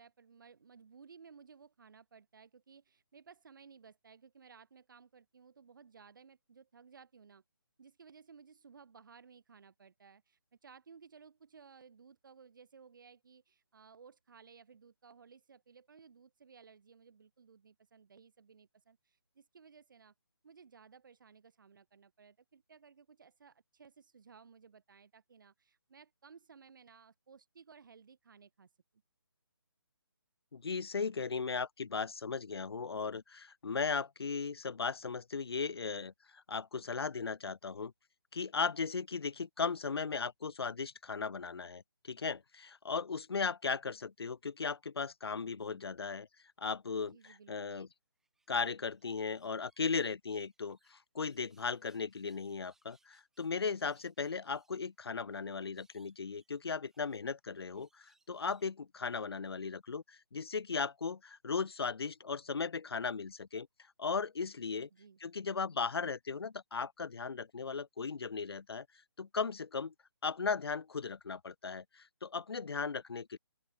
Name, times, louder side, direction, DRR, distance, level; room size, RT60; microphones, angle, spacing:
voice 1, 0.0-7.4 7.8-20.1 20.4-28.7 45.5-45.8 47.0-47.9 64.9-65.2, right 6 dB, 55° right, 6.0 m, -59 dB
voice 2, 30.5-37.9 38.3-46.3 46.6-47.9 48.5-63.7 64.0-64.9 65.2-68.9 69.2-69.9 70.2-73.4, left 5 dB, 75° left, 0.7 m, -37 dB
sound 1, 46.9-47.7 48.2-49.9 50.2-58.7, right 3 dB, 5° right, 4.0 m, -76 dB
open air
hypercardioid pair, 160°, 13 cm